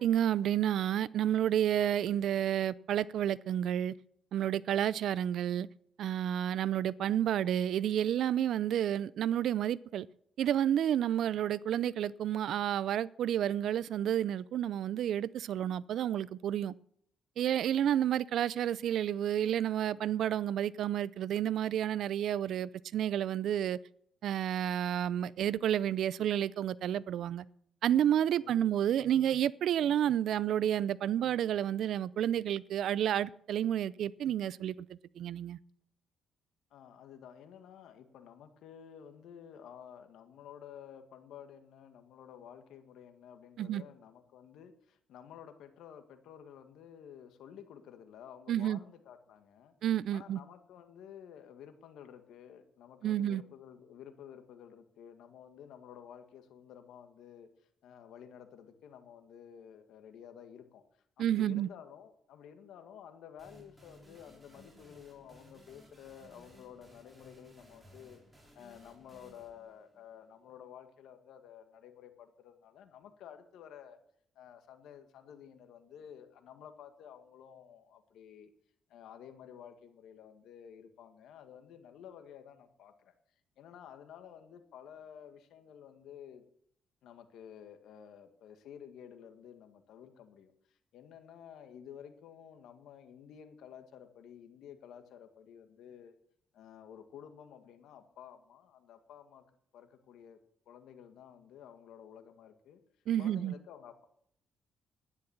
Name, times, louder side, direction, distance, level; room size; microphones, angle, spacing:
voice 1, 0.0-3.9 4.3-5.7 6.0-10.1 10.4-16.7 17.4-23.8 24.2-27.4 27.8-35.6 43.6-43.8 48.5-48.8 49.8-50.4 53.0-53.4 61.2-61.7 103.1-103.5, right 10 dB, 70° right, 0.5 m, -30 dB
voice 2, 28.4-28.8 36.7-49.7 50.1-57.5 57.8-60.8 61.2-68.2 68.5-74.0 74.4-78.5 78.9-83.1 83.6-86.4 87.0-90.5 90.9-96.1 96.5-99.4 99.7-100.4 100.7-102.8 103.2-104.0, left 9 dB, 80° left, 1.8 m, -52 dB
sound 1, 63.4-70.8, equal, 15° right, 5.6 m, -59 dB
11.5 x 10.0 x 7.2 m
cardioid pair, 90°, 0 cm